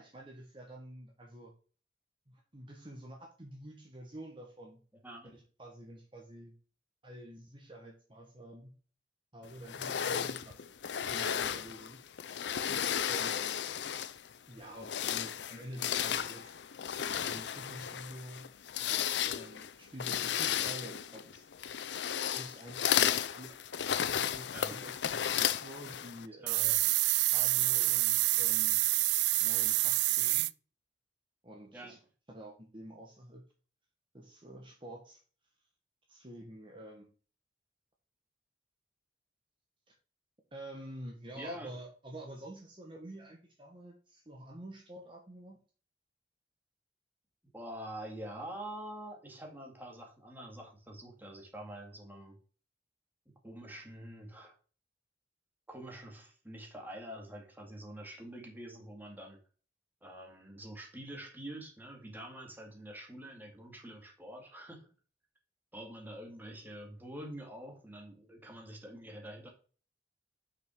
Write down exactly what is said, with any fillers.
ich meine, das ist ja dann, also ein bisschen so eine abgebrühte Version davon. Ja. Wenn ich quasi, wenn ich quasi all Sicherheitsmaßnahmen habe, dann ja, und am Ende des Tages spielt das nicht rein, ich glaube, es ist nicht einfach die Casio und neuen Krafttraining. Und ja. ich hatte auch ein Leben außerhalb des äh, Sports. Deswegen, ähm, ähm, ja, ja. Aber, aber, aber sonst hast du an der Uni eigentlich damals noch andere Sportarten gemacht? Boah, ja, ich habe mal ein paar Sachen, andere Sachen versucht. Also ich war mal in so einem komischen, komischen, nicht Verein, das ist halt quasi so eine Stunde gewesen, wo man dann ähm, so Spiele spielt, ne? Wie damals halt in der Schule, in der Grundschule im Sport. Baut man da irgendwelche Burgen auf und dann kann man sich da irgendwie dahinter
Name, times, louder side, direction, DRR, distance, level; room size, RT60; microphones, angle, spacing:
voice 1, 0.0-1.5 2.3-4.8 5.2-6.5 7.0-8.7 9.3-10.6 11.0-12.0 13.0-13.6 14.5-16.6 17.1-18.5 18.8-21.5 22.2-23.6 24.0-24.9 25.6-26.9 27.3-28.8 29.4-30.5 31.4-32.0 32.3-33.4 34.1-35.2 36.1-37.1 39.9-40.0 40.5-45.6, right 1 dB, 30° right, 0 dB, 1.6 m, -48 dB
sound 1, 9.7-14.3 14.7-26.3, left 9 dB, 75° left, 0.5 m, -34 dB
voice 2, 26.4-26.8 31.7-32.0 41.4-41.8 47.5-52.4 53.4-54.5 55.7-59.4 60.0-64.9 65.7-69.5, right 1 dB, 10° right, 1 dB, 2.0 m, -46 dB
sound 2, 26.5-30.5, right 18 dB, 70° right, 0.4 m, -27 dB
6.1 x 5.9 x 6.2 m, 0.39 s
head